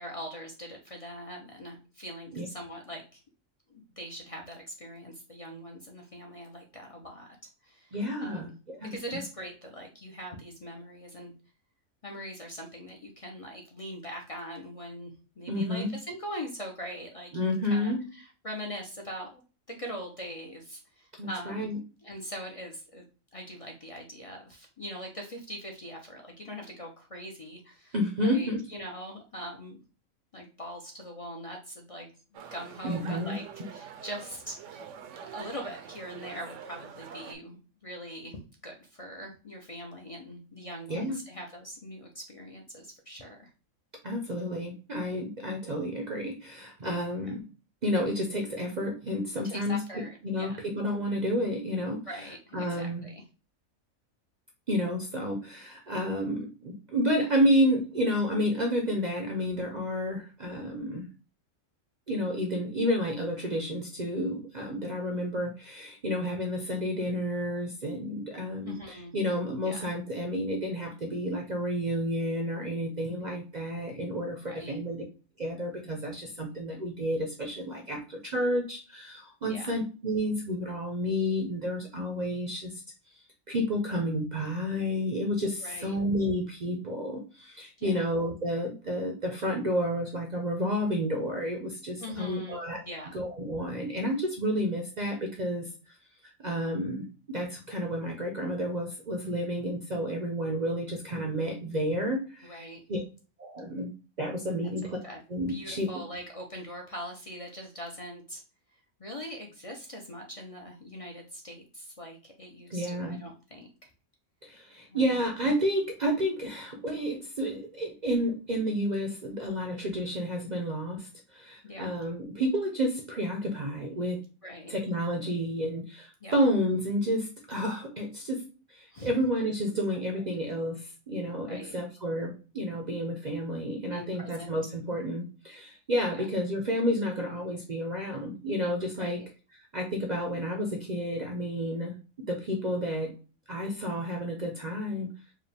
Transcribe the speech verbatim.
our elders did it for them and feeling yeah. somewhat like they should have that experience, the young ones in the family. I like that a lot. Yeah. Um, yeah. Because it is great that like you have these memories, and memories are something that you can like lean back on when maybe mm-hmm. life isn't going so great. Like you mm-hmm. can kind of reminisce about the good old days. That's um, right. And so it is, it, I do like the idea of, you know, like the fifty-fifty effort. Like you don't have to go crazy, mm-hmm. like, you know, um, like balls to the wall nuts and like gung-ho, mm-hmm. but like just a little bit here and there would probably be really good for your family and the young yeah. ones to have those new experiences for sure. Absolutely. I, I totally agree. Um, you know, it just takes effort, and sometimes, effort. you know, yeah. people don't want to do it, you know? Right. Exactly. Um, you know, so, um, but I mean, you know, I mean, other than that, I mean, there are, um, you know, even, even like other traditions too, um, that I remember, you know, having the Sunday dinners and, um, mm-hmm. you know, most yeah. times, I mean, it didn't have to be like a reunion or anything like that in order for right. the family to get together, because that's just something that we did, especially like after church on yeah. Sundays, we would all meet, and there was always just people coming by. It was just right. so many people. You yeah. know, the, the the front door was like a revolving door. It was just mm-hmm. a lot yeah. going on. And I just really miss that, because um, that's kind of where my great grandmother was was living. And so everyone really just kind of met there. Right. And, um, that was a meeting That's place. Like that beautiful, she, like open door policy that just doesn't really exist as much in the United States like it used yeah. to, I don't think. Yeah, I think I think it's in in the U S a lot of tradition has been lost. Yeah. Um, people are just preoccupied with right. technology and yep. phones, and just oh, it's just everyone is just doing everything else, you know, right. except for, you know, being with family. And I think present. That's most important. Yeah, yeah. because your family's not going to always be around, you know, just like I think about when I was a kid. I mean, the people that I saw having a good time,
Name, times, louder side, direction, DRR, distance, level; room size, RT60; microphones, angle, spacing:
voice 1, 0.0-3.2 3.7-7.4 7.6-8.5 8.9-11.3 12.0-17.3 17.7-19.4 19.7-21.7 22.0-23.1 23.3-27.9 28.2-29.8 30.3-34.9 35.3-43.5 47.2-47.3 49.4-50.6 52.1-53.2 68.6-69.1 69.6-69.8 74.4-74.8 79.5-79.7 85.6-85.9 87.8-88.0 92.0-93.2 102.4-102.8 104.6-104.7 105.0-105.2 105.5-108.4 109.0-113.9 114.9-115.2 121.6-122.0 124.4-124.7 126.2-126.4 128.9-129.1 131.4-131.7 133.9-134.6 136.2-136.3 139.0-139.3, equal, 35° left, 0 dB, 0.5 m, -42 dB
voice 2, 7.9-9.2 15.5-15.9 17.3-18.0 21.2-21.8 27.9-28.6 32.8-33.4 40.9-41.2 44.0-47.4 47.8-52.0 52.5-53.1 54.7-61.1 62.1-75.0 75.4-82.7 83.5-92.8 93.1-95.7 96.4-103.0 103.4-103.9 104.2-105.0 105.3-105.9 112.7-113.2 114.4-124.2 124.7-128.4 128.7-139.2 139.7-141.9 142.3-143.1 143.5-145.1, equal, 45° right, 2 dB, 0.6 m, -30 dB
sound 1, 32.3-37.3, right 8 dB, 70° right, 0.8 m, -45 dB
4.7 x 2.3 x 3.3 m, 0.34 s
omnidirectional pair, 1.4 m